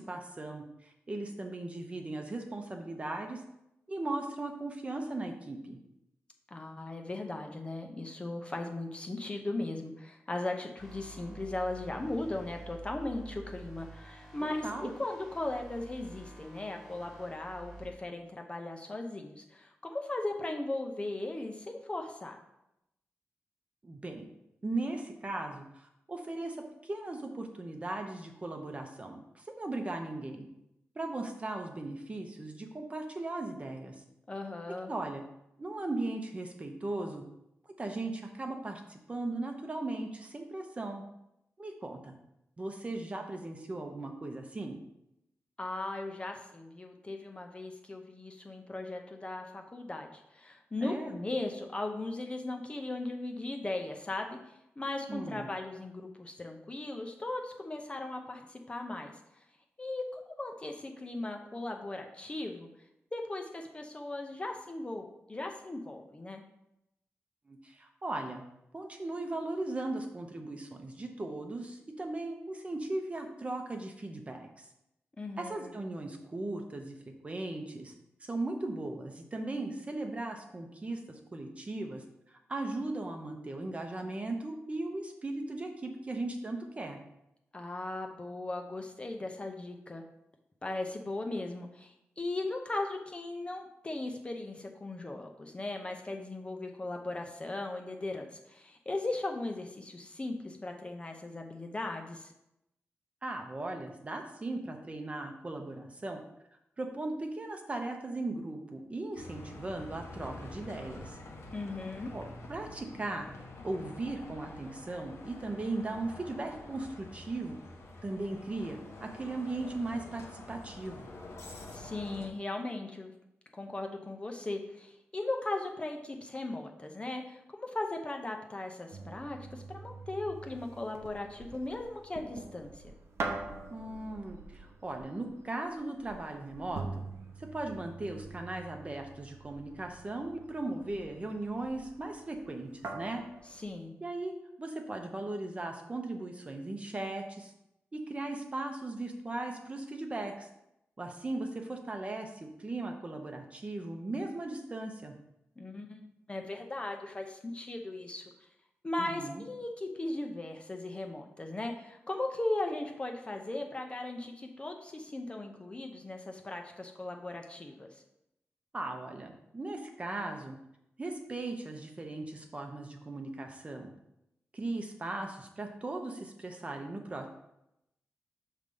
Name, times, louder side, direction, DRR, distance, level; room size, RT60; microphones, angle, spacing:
voice 1, 0.0-3.4 3.9-5.8 14.4-14.9 23.8-24.3 24.6-30.5 30.9-33.9 34.9-35.2 35.6-37.2 37.8-41.0 41.6-42.1 42.6-44.8 50.8-51.1 55.1-55.5 67.5-68.4 68.7-74.7 75.4-77.0 77.2-77.9 78.3-87.0 103.2-106.2 106.8-111.2 112.1-113.3 113.6-117.6 118.0-121.1 133.7-137.0 137.4-143.2 144.0-147.5 147.9-150.5 151.0-155.2 159.0-159.4 168.7-170.6 171.0-173.9 174.5-177.4, right 2 dB, 30° right, 3 dB, 0.7 m, -38 dB
voice 2, 6.5-22.4 34.3-34.9 45.6-54.4 54.8-59.1 59.8-62.7 63.1-66.4 75.2-75.7 87.5-90.0 90.6-102.3 111.5-112.1 121.7-123.1 123.5-132.8 143.6-143.9 155.6-156.0 156.3-158.2 158.8-168.0, left 2 dB, 25° left, 3 dB, 0.6 m, -38 dB
sound 1, 10.8-17.9, right 2 dB, 5° right, 1.1 m, -50 dB
Bus, 109.1-122.3, left 2 dB, 85° left, 1.1 m, -47 dB
sound 2, 128.9-143.7, right 3 dB, 75° right, 0.7 m, -45 dB
6.3 x 3.3 x 5.3 m, 0.85 s
wide cardioid pair, 135°, 5 cm